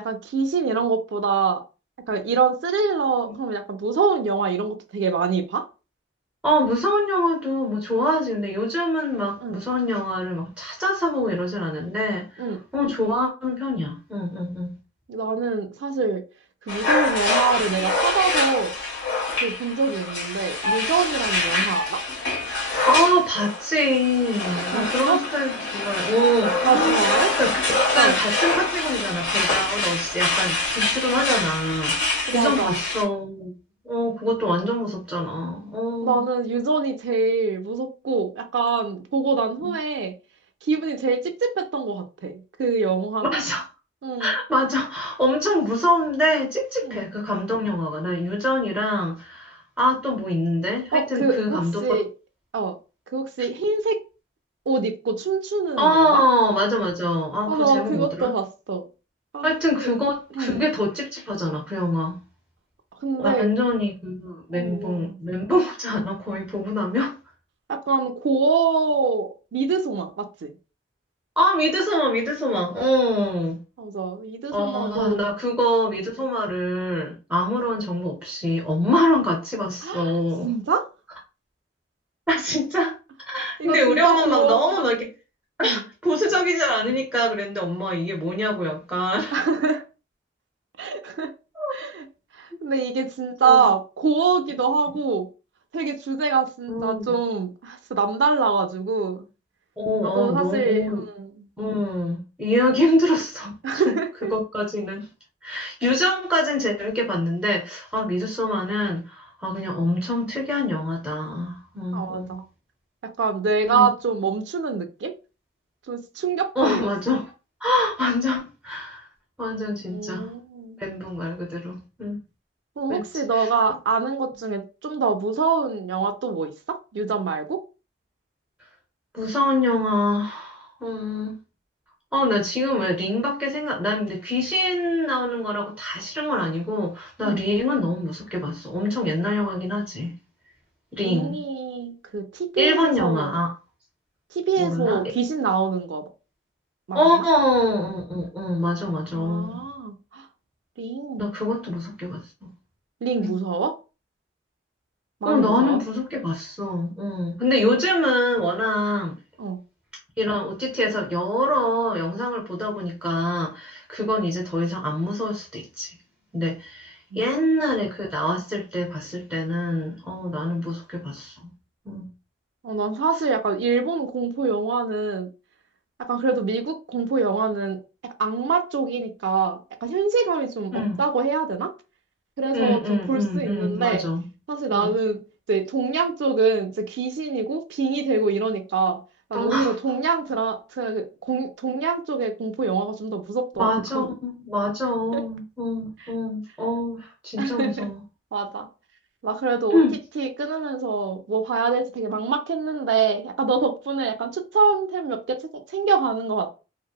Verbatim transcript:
약간 귀신 이런 것보다 약간 이런 스릴러 하면 약간 무서운 영화 이런 것도 되게 많이 봐? 어, 무서운 영화도 뭐 좋아하지. 근데 요즘은 막 응, 무서운 영화를 막 찾아서 보고 이러진 않는데, 응. 어, 좋아하는 편이야. 응, 응, 응. 나는 사실 그 무서운 영화를 내가 찾아서 그 본 적이 있는데 유전이라는 영화 알아? 아, 봤지. 나 그런 봤어? 스타일 좋아해. 어. 아 정말? 그 약간 같은 카테고리잖아. 걔가 너 씨 약간 빈스름하잖아. 유전 맞아. 봤어. 어, 그것도 완전 무섭잖아. 어. 나는 유전이 제일 무섭고 약간 보고 난 후에 기분이 제일 찝찝했던 것 같아. 그 영화가. 맞아. 응, 맞아. 엄청 무서운데 응, 찝찝해. 그 감독 영화가. 나 유전이랑, 아, 또 뭐 있는데? 어, 하여튼 그 그 감독 거. 혹시 어, 그 혹시 흰색 옷 입고 춤추는 영화? 어, 맞아, 맞아. 아, 어, 그 나 제목 그것도 뭐더라? 봤어. 아, 하여튼 그, 그거, 응. 그게 더 찝찝하잖아, 그 영화. 근데 완전히 그 어, 멘붕, 멘붕이지 않아? 거의 보고 나면? 약간 고어 미드소마 맞지? 아, 미드소마, 미드소마. 어. 맞아. 아, 미드소마도 나 그거 미드소마를 아무런 정보 없이 엄마랑 같이 봤어. 진짜? 나 진짜. 이거 근데 우리 진짜 엄마 막 너무 막 부러웠어. 이렇게 응. 보수적이지 않으니까 그랬는데 엄마 이게 뭐냐고 약간. 근데 이게 어. 진짜 고어기도 하고 되게 주제가 진짜 음. 좀 아, 진짜 남달라가지고 어, 나도 어, 사실 너무, 음, 음, 이해하기 힘들었어. 그, 그것까지는. 유전까진 재밌게 봤는데, 아, 미드소마는, 아, 그냥 엄청 특이한 영화다. 아 음, 맞아. 약간 음, 뇌가 좀 멈추는 느낌? 좀 어, 충격적이었어. 맞아. 완전, 완전 진짜. 음. 멘붕 말 그대로. 음, 그럼 혹시 그랬지. 너가 아는 것 중에 좀 더 무서운 영화 또 뭐 있어? 유전 말고? 무서운 영화, 음, 어, 나 지금 왜 링밖에 생각, 난 근데 귀신 나오는 거라고 다 싫은 건 아니고, 나 응. 링은 너무 무섭게 봤어. 엄청 옛날 영화긴 하지. 링. 링이 그 일본 영화, 티비에서 아, 모르나? 티비에서 귀신 나오는 거 어, 어, 말하나? 어, 어, 어, 맞아, 맞아. 아, 나 링. 그것도 무섭게 봤어. 링 무서워? 어, 많이 나는 무서워? 무섭게 봤어. 어. 근데 요즘은 워낙 어. 이런 오티티에서 여러 영상을 보다 보니까 그건 이제 더 이상 안 무서울 수도 있지. 근데 옛날에 그 나왔을 때 봤을 때는, 어, 나는 무섭게 봤어. 응. 어, 난 사실 약간 일본 공포 영화는 약간 그래도 미국 공포 영화는 약간 악마 쪽이니까 약간 현실감이 좀 응, 없다고 해야 되나? 응, 그래서 좀 응, 볼 수 응, 응, 있는데 맞아. 사실 응. 나는 이제 동양 쪽은 이제 귀신이고 빙이 되고 이러니까 난 어, 오히려 동양 드라 드, 공, 동양 쪽의 공포 영화가 좀 더 맞아, 무섭더라고. 맞아. 응, 응, 어, 진짜 무서워. 맞아. 나 그래도 응. 오티티 끊으면서 뭐 봐야 될지 되게 막막했는데 약간 너 덕분에 약간 추천템 몇 개 챙겨가는 것 같아.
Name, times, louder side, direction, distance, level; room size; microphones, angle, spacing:
voice 1, 0.0-1.6 2.1-5.7 9.4-9.6 12.4-12.6 15.1-16.2 16.7-18.8 19.4-22.0 24.4-25.2 26.7-27.3 28.0-28.2 32.3-32.8 36.0-40.1 40.7-43.3 44.0-44.3 46.8-47.1 50.9-52.1 52.5-52.8 53.1-54.0 54.7-56.2 57.5-58.9 59.3-59.5 59.8-59.9 60.4-60.6 63.0-63.5 64.5-65.2 67.7-70.5 73.8-75.3 79.8-80.9 83.6-84.8 85.6-85.9 89.3-89.8 90.8-91.3 91.7-92.1 92.4-95.3 95.7-99.3 100.0-101.5 103.6-104.3 111.9-112.4 113.0-115.1 115.9-116.9 119.9-120.8 122.8-127.6 137.2-137.4 141.0-143.4 144.4-146.0 146.9-147.2 149.1-150.2 150.8-151.3 153.0-153.7 155.2-155.8 157.6-157.9 159.4-159.6 167.1-167.2 172.6-175.3 176.0-181.7 182.4-184.1 184.5-185.2 185.5-189.0 189.3-194.1 195.1-195.2 197.4-197.9 198.3-198.7 199.2-199.8 200.2-206.5, right 5 dB, 80° right, 0.4 m, -24 dB
voice 2, 6.4-12.4 12.7-14.7 22.7-27.1 27.4-27.5 27.9-33.5 33.8-36.2 39.6-39.7 43.3-43.6 44.2-52.0 55.8-58.3 59.4-62.2 63.2-67.1 71.4-73.6 74.5-80.5 82.3-82.9 83.3-85.1 85.6-89.4 91.5-91.7 92.5-92.6 93.4-93.7 96.7-97.2 99.8-101.0 101.6-103.9 104.3-105.1 105.4-112.4 113.6-113.9 116.6-117.3 117.6-119.1 119.4-120.3 120.8-122.2 122.9-123.0 123.3-123.5 129.1-131.4 132.1-140.1 140.9-141.4 142.6-143.5 144.6-145.0 146.9-149.6 151.2-152.5 153.1-153.4 155.2-159.2 160.2-166.0 166.3-171.5 171.9-172.1 180.7-181.0 182.5-184.3 184.7-185.0 189.3-189.8 193.6-198.0 199.7-200.0, left 1 dB, 5° right, 0.5 m, -24 dB
sound 1, 16.7-33.0, left 2 dB, 85° left, 1.2 m, -25 dB
2.8 x 2.0 x 2.2 m
head